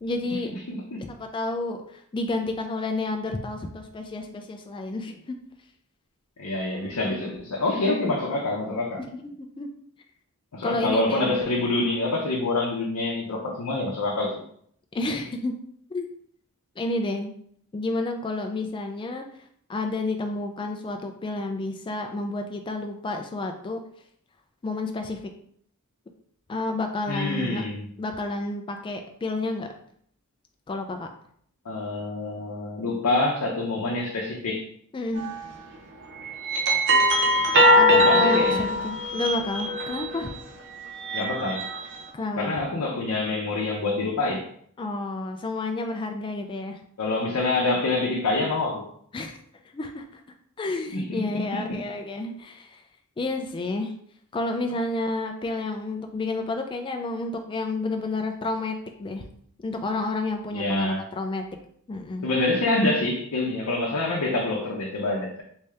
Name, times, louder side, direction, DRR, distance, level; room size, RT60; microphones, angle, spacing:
voice 1, 0.0-0.5 1.0-5.4 7.7-7.8 9.0-9.7 10.6-11.4 14.9-15.5 15.9-16.1 16.8-17.3 17.7-19.3 19.7-23.8 24.6-25.2 26.5-27.6 28.0-29.7 30.7-31.1 34.9-35.3 37.7-40.3 42.1-42.5 44.8-46.8 49.1-49.3 49.7-50.2 50.6-52.8 53.2-53.9 54.3-59.2 59.6-61.4 61.9-62.3, left 2 dB, 20° left, 4 dB, 0.3 m, -30 dB
voice 2, 0.7-1.1 6.4-9.0 10.5-14.4 27.1-27.8 31.7-34.6 37.9-38.6 41.1-41.7 42.4-44.4 47.0-48.8 50.9-51.4 51.7-51.8 60.5-61.0 62.2-65.4, left 2 dB, 80° left, -2 dB, 0.6 m, -26 dB
sound 1, 35.2-35.5 36.1-40.3 40.8-42.0, equal, 55° right, 0.6 m, -21 dB
3.4 x 2.7 x 3.2 m, 0.64 s
head